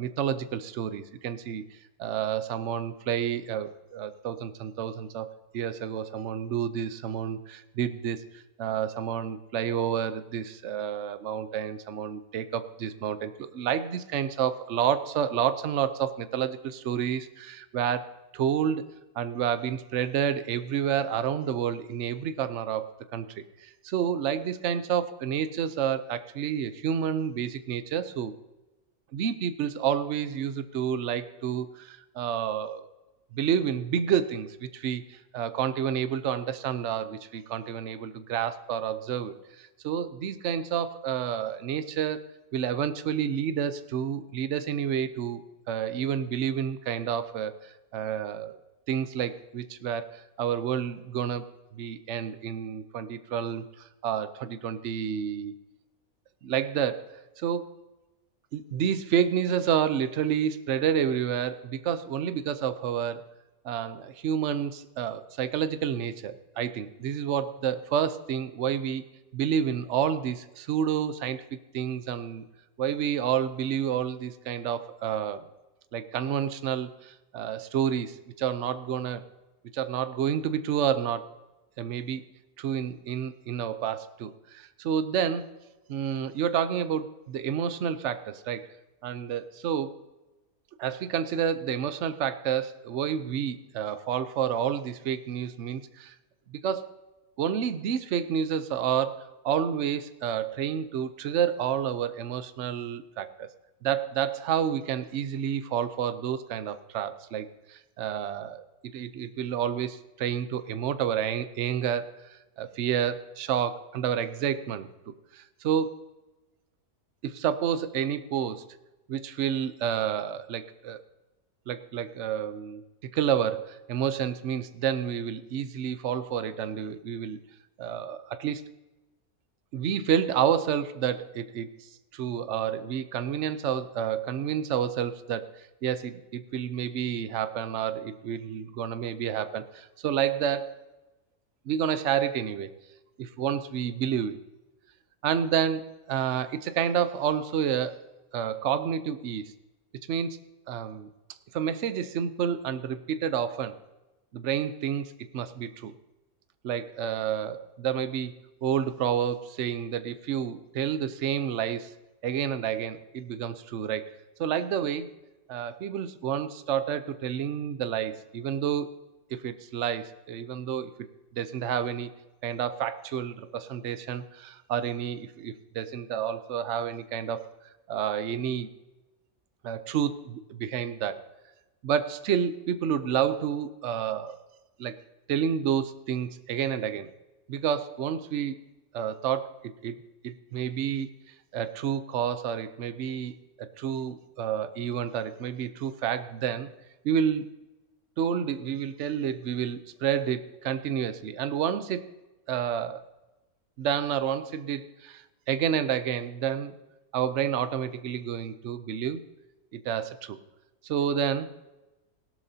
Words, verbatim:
mythological stories. You can see uh, someone fly uh, uh, thousands and thousands of years ago, someone do this, someone did this, uh, someone fly over this uh, mountain, someone take up this mountain, so like these kinds of lots of, lots and lots of mythological stories were told and have been spreaded everywhere around the world in every corner of the country. So like these kinds of natures are actually a human basic nature. So we peoples always used to like to uh, believe in bigger things which we uh, can't even able to understand, or which we can't even able to grasp or observe it. So these kinds of uh, nature will eventually lead us to lead us anyway to uh, even believe in kind of uh, uh, things like which were our world gonna be end in twenty twelve uh twenty twenty, like that. So these fake news are literally spreaded everywhere because only because of our uh, humans uh, psychological nature. I think this is what the first thing why we believe in all these pseudo scientific things, and why we all believe all these kind of uh, like conventional uh, stories which are not gonna which are not going to be true, or not uh, maybe true in in in our past too. So then mm, you're talking about the emotional factors, right? And uh, so as we consider the emotional factors why we uh, fall for all these fake news means because only these fake news are always uh, trying to trigger all our emotional factors. That that's how we can easily fall for those kind of traps. Like uh, it, it, it will always trying to emote our ang- anger, uh, fear, shock, and our excitement too. So if suppose any post which will uh, like uh, like like um, tickle our emotions means, then we will easily fall for it, and we, we will uh, at least we felt ourselves that it, it's true, or we convenience our uh, convince ourselves that yes, it, it will maybe happen, or it will gonna maybe happen. So like that we gonna share it anyway if once we believe it. And then uh, it's a kind of also a, a cognitive ease, which means um, if a message is simple and repeated often, the brain thinks it must be true. Like uh, there may be old proverbs saying that if you tell the same lies again and again, it becomes true, right? So like the way uh, people once started to telling the lies, even though if it's lies, even though if it doesn't have any kind of factual representation, or any if, if doesn't also have any kind of uh, any uh, truth b- behind that, but still people would love to uh, like telling those things again and again, because once we uh, thought it, it it may be a true cause, or it may be a true uh, event, or it may be true fact, then we will told it, we will tell it, we will spread it continuously. And once it uh, done, or once it did again and again, then our brain automatically going to believe it as a true. So then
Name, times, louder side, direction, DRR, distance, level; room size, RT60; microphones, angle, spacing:
voice 1, 0.0-18.9 19.2-28.3 29.1-32.8 33.3-42.2 42.5-45.4 45.7-48.6 48.9-51.4 51.7-55.5 56.4-57.7 58.5-63.2 63.6-69.0 69.3-71.4 71.7-72.5 72.8-75.5 75.9-79.2 79.7-81.3 81.8-82.2 82.6-85.5 85.9-88.6 89.0-90.0 90.8-96.1 96.5-96.9 97.4-103.5 103.8-115.9 117.2-118.6 119.1-121.0 121.7-122.8 123.1-127.4 127.8-128.6 129.7-140.8 141.7-142.7 143.2-144.4 145.2-148.0 148.3-149.5 150.1-150.4 150.7-151.1 151.5-153.8 154.3-155.9 156.6-161.9 162.2-164.1 164.4-165.1 165.5-168.9 169.3-170.9 171.3-172.1 172.4-177.5 177.9-178.7 179.6-181.3 181.8-184.4 184.8-185.0 185.3-187.1 187.5-188.6 188.9-190.0 190.2-191.1 191.5-196.7 197.0-197.5 198.2-202.1 202.5-203.0 203.8-206.8 207.1-209.2 209.7-210.4 210.8-211.5, right 9 dB, 60° right, 11 dB, 0.9 m, -29 dB
17.5 x 12.5 x 2.8 m, 1.1 s
omnidirectional pair, 1.6 m